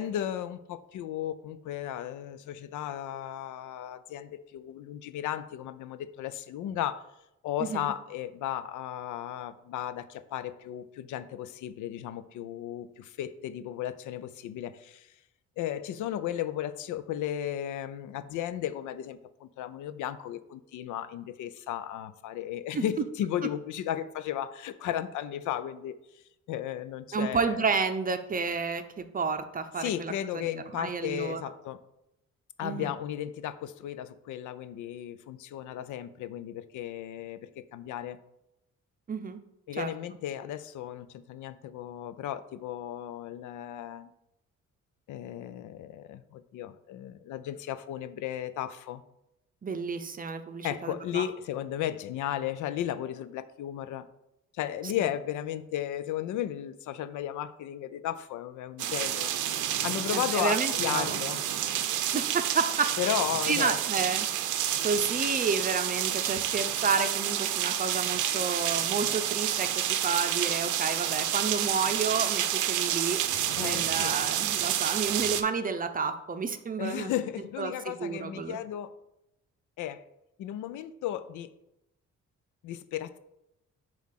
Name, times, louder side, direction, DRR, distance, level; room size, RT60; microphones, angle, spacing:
voice 1, 0.0-7.1 7.4-15.1 15.6-26.0 26.5-27.6 29.8-31.8 32.6-38.2 39.7-44.1 45.1-49.0 50.6-54.1 54.5-59.4 59.8-61.4 63.0-63.8 73.6-74.2 76.8-78.9 79.8-80.0 80.4-81.5 82.6-83.2, left 11 dB, 80° left, 13 dB, 0.5 m, -35 dB
voice 2, 7.6-7.9 22.7-22.8 27.1-30.5 30.7-31.4 32.6-32.9 39.1-39.4 39.7-39.9 49.6-51.2 60.1-61.2 62.1-63.2 63.5-64.3 64.8-69.7 70.0-73.2 73.6-77.1 77.6-78.6, right 5 dB, 30° right, 9 dB, 0.6 m, -30 dB
sound 1, 58.8-75.4, right 11 dB, 80° right, 0.6 m, -29 dB
7.3 x 2.5 x 5.7 m, 0.86 s
cardioid pair, 90°, 30 cm